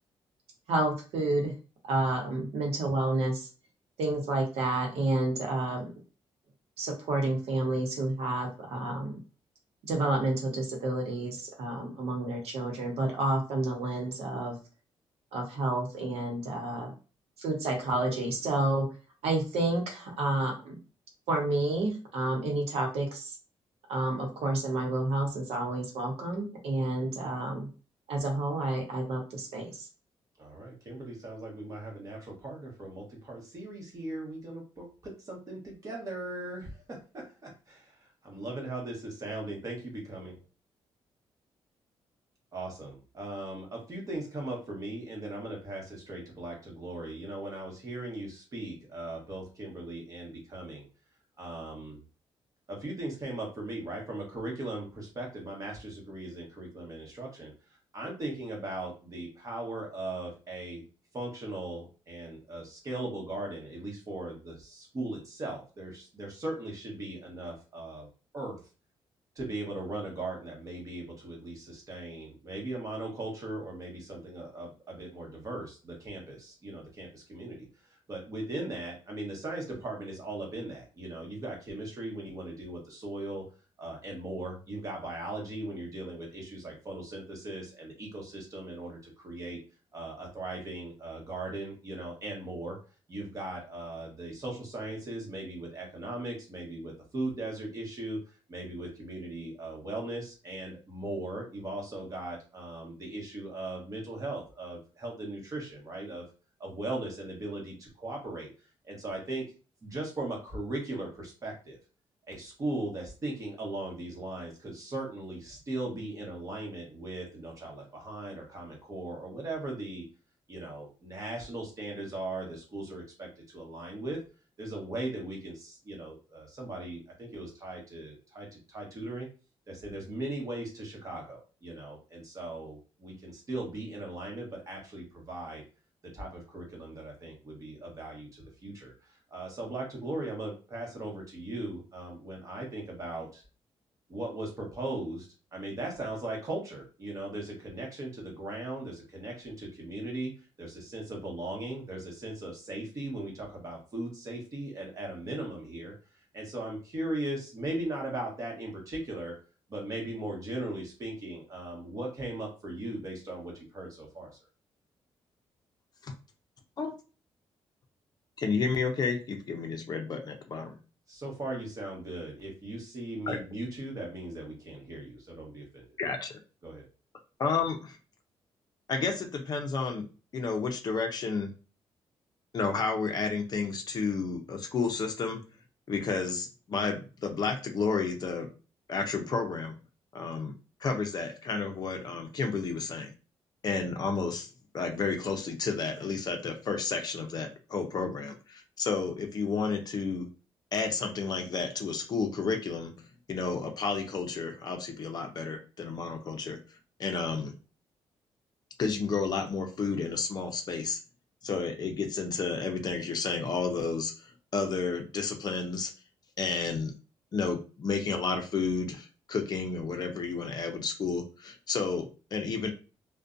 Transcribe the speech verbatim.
health, food, um, mental wellness, things like that, and um, supporting families who have um, developmental disabilities um, among their children, but all from the lens of of health and uh, food psychology. So I think um, for me, um, any topics, um, of course, in my wheelhouse is always welcome. And um, as a whole, I, I love the space. All right, Kimberly, sounds like we might have a natural partner for a multi-part series here. We're gonna put something together. I'm loving how this is sounding. Thank you, Becoming. Awesome. Um, a few things come up for me, and then I'm going to pass it straight to Black to Glory. You know, when I was hearing you speak, uh, both Kimberly and Becoming, um, a few things came up for me, right? From a curriculum perspective, my master's degree is in curriculum and instruction. I'm thinking about the power of a functional and a scalable garden, at least for the school itself. There's there certainly should be enough uh, earth to be able to run a garden that may be able to at least sustain maybe a monoculture or maybe something a, a, a bit more diverse, the campus, you know, the campus community. But within that, I mean, the science department is all up in that. You know, you've got chemistry when you want to deal with the soil uh, and more. You've got biology when you're dealing with issues like photosynthesis and the ecosystem in order to create uh, a thriving uh, garden, you know, and more. You've got uh, the social sciences, maybe with economics, maybe with the food desert issue, maybe with community uh, wellness and more. You've also got um, the issue of mental health, of health and nutrition, right? Of, of wellness and the ability to cooperate. And so I think just from a curricular perspective, a school that's thinking along these lines could certainly still be in alignment with No Child Left Behind or Common Core or whatever the, you know, national standards are that schools are expected to align with. There's a way that we can, you know, uh, somebody, I think it was tied to tied to tied tutoring, that said there's many ways to Chicago, you know, and so we can still be in alignment, but actually provide the type of curriculum that I think would be of value to the future. Uh, so Black to Glory, I'm gonna pass it over to you. Um, when I think about what was proposed, I mean, that sounds like culture. You know, there's a connection to the ground, there's a connection to community, there's a sense of belonging, there's a sense of safety when we talk about food safety at, at a minimum here. And so I'm curious, maybe not about that in particular, but maybe more generally speaking, um, what came up for you based on what you've heard so far, sir? Can you hear me okay? You've given me this red button at the bottom. So far, you sound good. If you see me right. mute you, that means that we can't hear you, so don't be offended. Gotcha. Go ahead. Um, I guess it depends on, you know, which direction, you know, how we're adding things to a school system, because my the Black to Glory, the actual program, um, covers that, kind of what um, Kimberly was saying, and almost like very closely to that, at least at the first section of that whole program. So if you wanted to add something like that to a school curriculum, you know, a polyculture obviously be a lot better than a monoculture. And um, because you can grow a lot more food in a small space. So it, it gets into everything as you're saying, all those other disciplines and, you know, making a lot of food, cooking or whatever you want to add with school. So, and even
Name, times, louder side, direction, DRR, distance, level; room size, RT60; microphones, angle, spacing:
voice 1, 0.7-1.5 1.8-3.5 4.0-5.9 6.8-9.2 9.8-14.6 15.3-16.9 17.4-18.9 19.2-20.8 21.3-23.3 23.9-27.7 28.1-29.9, right 2 dB, 90° right, 2 dB, 0.8 m, -30 dB
voice 2, 30.4-36.7 37.1-40.3 42.5-50.9 51.4-52.0 52.7-57.5 57.9-60.8 61.1-68.1 68.3-68.6 69.3-77.6 78.1-83.4 83.8-89.6 89.9-92.8 93.1-98.2 98.5-106.2 106.6-108.5 108.8-109.4 109.8-111.8 112.3-120.0 120.5-123.3 123.5-124.2 124.6-129.3 129.7-135.6 136.1-143.4 144.1-150.3 150.6-155.9 156.3-159.3 159.7-164.3 171.1-175.9 176.6-176.9, right 2 dB, 35° right, -1 dB, 1.1 m, -38 dB
voice 3, 168.4-170.8 173.3-173.4 176.0-176.4 177.4-178.0 178.9-180.1 180.3-181.5 182.5-185.4 185.9-188.5 188.9-189.7 190.1-190.6 190.8-193.1 193.6-194.5 194.7-200.3 200.7-202.9 203.3-206.6 207.0-207.5 208.8-211.0 211.4-214.3 214.5-215.9 216.4-216.9 217.3-222.7, left 4 dB, 45° left, 5 dB, 0.5 m, -31 dB
2.5 x 2.1 x 2.5 m, 0.34 s
cardioid pair, 135°, 10 cm